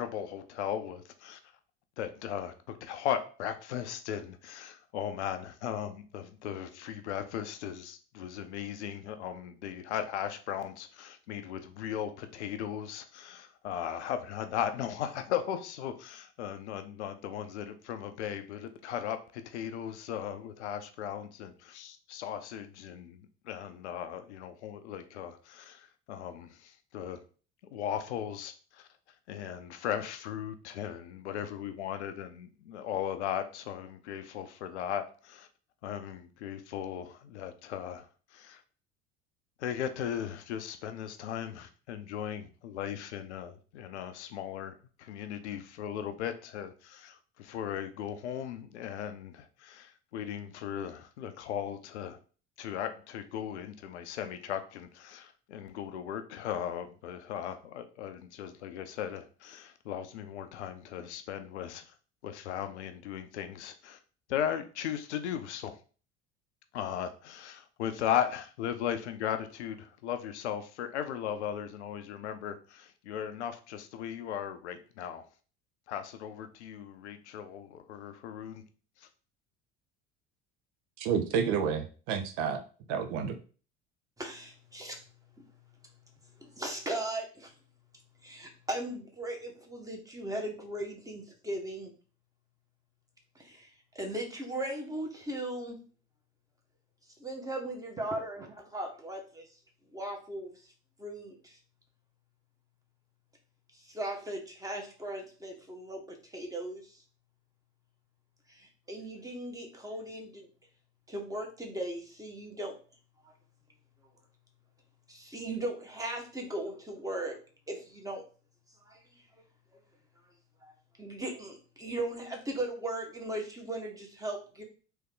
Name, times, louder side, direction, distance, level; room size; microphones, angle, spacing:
voice 1, 0.0-1.4 2.0-19.2 19.4-23.2 23.5-27.2 27.7-28.5 29.3-35.5 35.8-38.1 38.3-38.6 39.6-52.2 52.6-61.8 62.2-64.0 64.3-65.7 66.7-75.2 75.9-78.6, left 9 dB, 70° left, 0.6 m, -37 dB
voice 2, 81.0-82.6 82.9-83.4, right 7 dB, 55° right, 0.7 m, -30 dB
voice 3, 84.2-85.0 85.4-85.5 86.4-87.5 88.2-91.9 93.3-95.8 97.2-99.5 99.9-100.6 101.0-101.6 103.7-107.0 108.5-110.5 111.1-112.7 113.2-113.3 115.1-117.4 117.7-118.2 118.9-119.0 120.6-120.7 121.0-124.6, right 1 dB, 10° right, 1.2 m, -38 dB
3.4 x 2.9 x 3.7 m
figure-of-eight pair, 65°, 36 cm